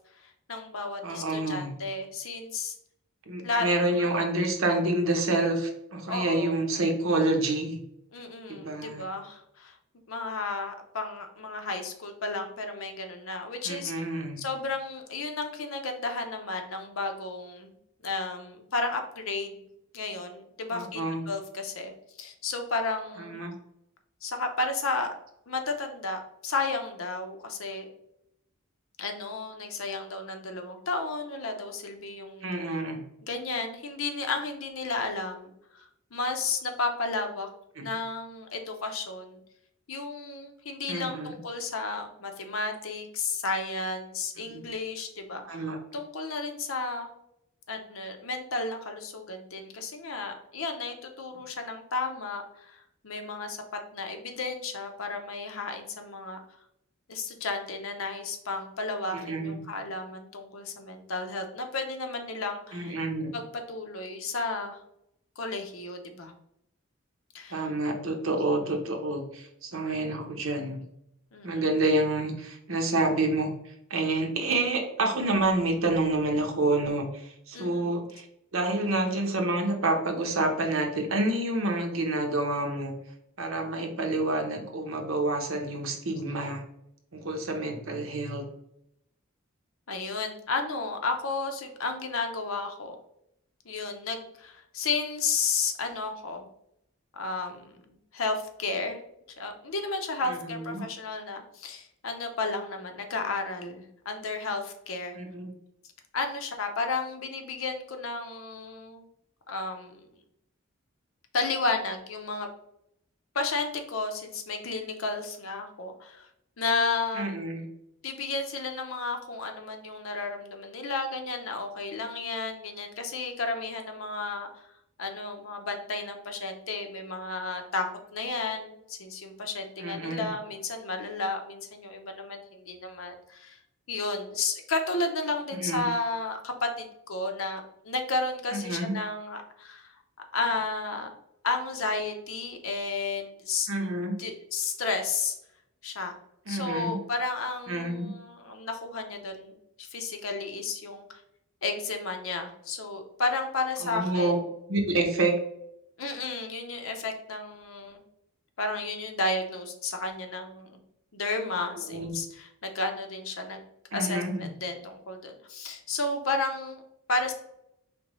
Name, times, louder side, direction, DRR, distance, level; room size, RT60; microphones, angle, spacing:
voice 1, 0.2-2.7 3.4-3.7 3.9-4.1 6.1-6.6 8.1-9.8 10.1-13.9 14.4-17.7 18.0-19.6 19.9-21.9 22.2-23.4 24.2-25.1 25.5-27.9 29.0-32.5 33.3-37.5 37.8-39.4 39.9-45.7 45.9-47.1 47.7-53.6 53.9-56.4 57.1-63.0 63.3-64.8 65.4-66.3 67.3-67.6 71.3-71.6 77.5-78.0 89.9-93.0 93.6-96.5 97.1-97.7 98.1-99.0 99.4-105.2 106.1-109.1 109.5-110.1 111.3-112.5 113.3-116.3 116.6-117.3 118.0-124.6 125.0-133.6 133.9-139.9 140.3-141.1 141.4-143.7 144.2-145.3 145.8-146.1 146.5-151.2 151.6-154.3 156.0-158.0 158.6-160.8 161.1-163.6 163.9-166.8 167.1-167.3, left 3 dB, 80° left, 5 dB, 0.8 m, -32 dB
voice 2, 1.0-1.7 3.3-7.8 8.5-9.1 13.6-14.4 20.7-21.3 23.2-23.5 32.4-33.0 37.8-37.9 40.9-41.4 44.5-44.6 45.4-45.8 59.1-59.7 62.7-63.3 67.5-70.8 71.4-78.3 78.5-82.9 83.4-86.6 87.1-88.4 100.2-100.9 105.1-105.5 117.1-117.7 129.8-130.3 135.5-135.9 138.5-139.0 143.7-144.1 146.5-147.0 147.7-148.1 153.8-154.4 154.7-155.3 161.9-162.2 163.9-164.4, right 2 dB, 80° right, 3 dB, 0.9 m, -28 dB
4.3 x 3.4 x 3.1 m, 0.77 s
head